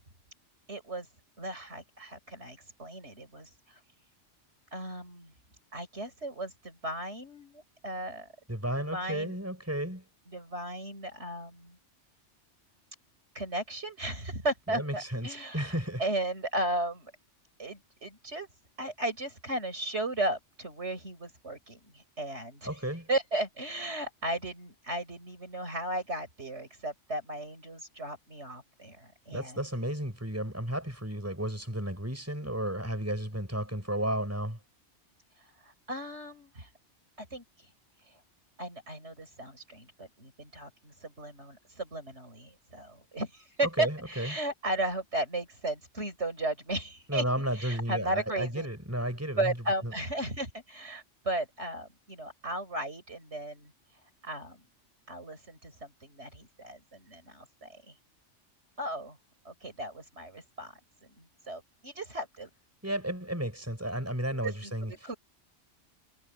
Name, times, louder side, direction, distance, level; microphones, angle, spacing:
voice 1, 0.7-1.1 1.4-3.5 4.7-5.3 5.7-8.3 8.8-9.3 10.3-11.8 13.3-17.1 17.6-18.5 18.8-22.7 23.1-29.6 35.6-36.7 37.2-37.4 38.6-47.2 47.6-48.7 49.4-53.7 54.2-54.6 55.1-57.9 58.8-59.2 59.4-60.7 61.2-62.5 64.4-65.1, right 1 dB, 65° right, 5.9 m, -35 dB
voice 2, 8.5-10.0 14.7-16.0 22.6-23.1 29.3-34.6 43.8-44.4 47.1-49.5 49.8-49.9 62.8-64.9, right 1 dB, 10° right, 6.2 m, -33 dB
omnidirectional pair, 1.2 m